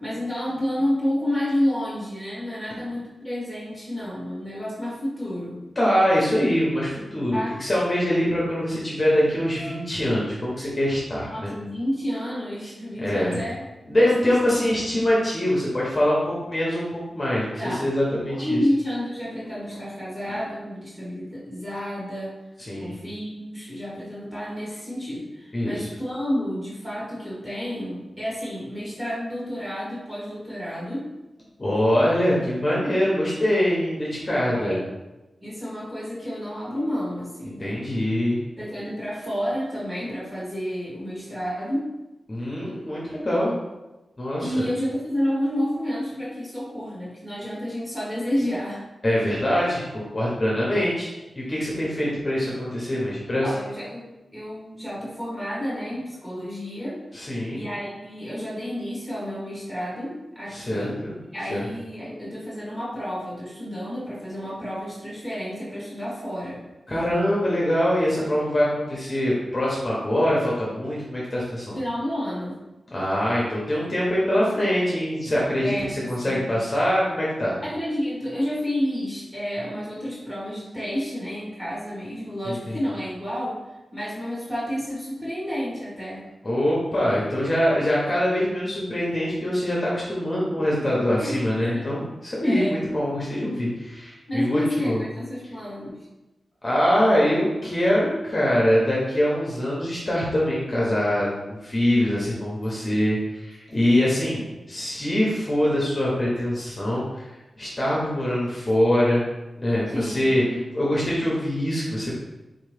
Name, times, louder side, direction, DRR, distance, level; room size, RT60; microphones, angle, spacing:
voice 1, 0.0-5.6 7.3-7.6 11.2-13.6 13.9-15.0 17.6-17.9 18.3-22.3 22.8-31.1 34.5-34.8 35.4-37.6 38.6-41.9 44.4-48.8 52.0-52.1 53.3-61.0 61.3-66.6 71.7-72.6 75.6-76.5 77.6-83.6 83.9-86.2 91.2-91.9 92.4-92.8 94.3-96.0 109.9-110.6, equal, 10° right, -7 dB, 1.3 m, -30 dB
voice 2, 5.8-11.5 13.0-13.4 13.9-18.6 22.6-23.0 25.5-25.9 31.6-34.7 37.6-38.4 42.3-43.5 44.2-44.6 49.0-53.5 57.1-57.6 60.5-61.2 61.5-61.7 66.9-71.8 72.9-77.5 82.4-82.8 86.4-95.0 96.6-101.3 101.6-107.3 107.6-109.2 109.6-112.2, equal, 25° left, -6 dB, 0.7 m, -23 dB
3.9 x 2.8 x 3.2 m, 1.0 s
wide cardioid pair, 165°, 0 cm